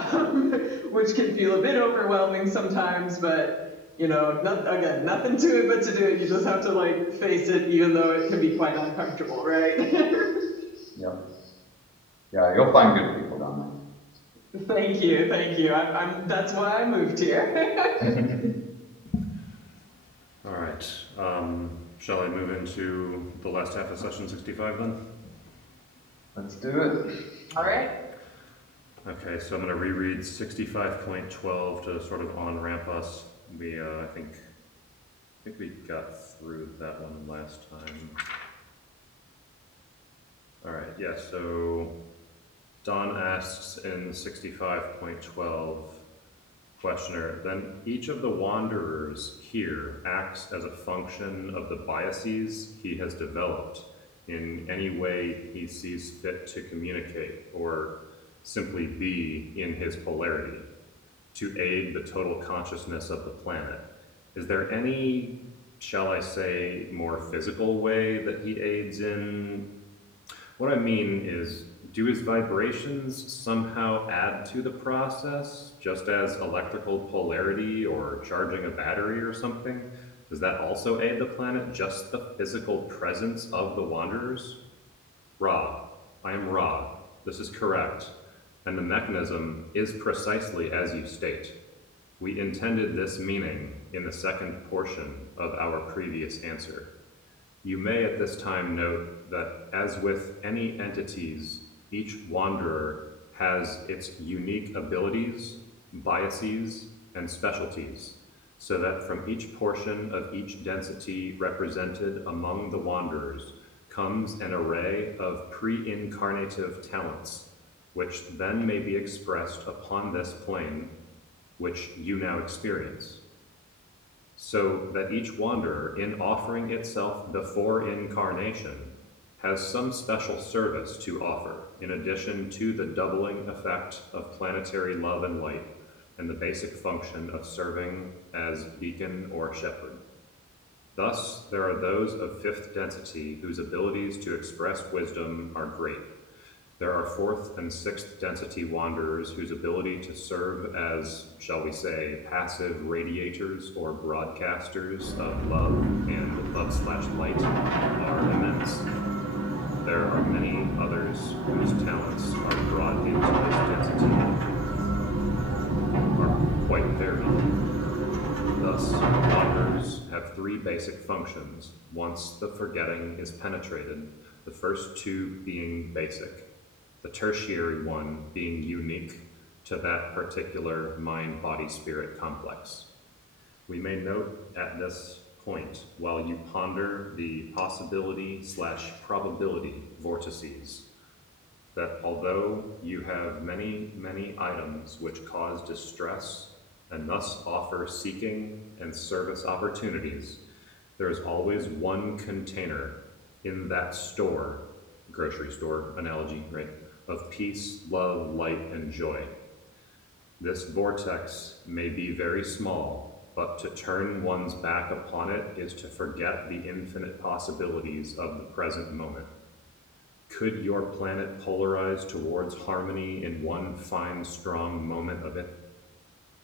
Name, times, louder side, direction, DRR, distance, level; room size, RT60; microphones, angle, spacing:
voice 1, 0.0-3.5 4.0-10.5 14.5-18.1 18.4-18.5 27.5-27.9, left 1 dB, 15° right, -4 dB, 1.9 m, -24 dB
voice 2, 12.3-13.7 18.0-18.2 26.6-27.2, equal, 25° left, 0 dB, 1.9 m, -22 dB
voice 3, 19.1-19.6 20.4-25.4 27.6-27.8 28.3-28.6 29.0-34.5 35.6-36.1 36.4-38.5 40.6-41.9 42.8-45.8 46.8-53.8 54.3-57.9 58.4-60.6 61.3-63.8 64.4-65.3 65.8-69.6 70.3-71.6 71.9-84.5 85.4-85.7 86.2-86.9 87.2-88.1 88.7-91.5 92.2-96.9 97.6-99.0 99.2-101.6 101.9-102.9 103.3-105.5 105.9-106.8 107.1-108.1 108.6-113.4 113.9-117.4 117.9-120.9 121.6-123.2 124.4-128.9 129.4-135.6 136.2-140.0 141.0-146.0 146.4-157.5 158.0-158.8 159.9-164.3 166.2-167.3 168.6-174.3 174.6-176.3 177.1-179.2 179.6-182.8 183.7-184.3 184.5-185.2 185.5-190.8 191.8-196.5 196.9-198.5 198.8-200.4 201.0-202.9 203.4-204.6 205.1-206.7 207.1-209.3 210.4-213.0 213.4-219.2 220.3-225.4, left 3 dB, 50° left, -1 dB, 0.6 m, -31 dB
sound 1, 155.0-169.8, right 1 dB, 85° right, 1.1 m, -26 dB
12.0 x 7.8 x 2.4 m, 1.1 s
head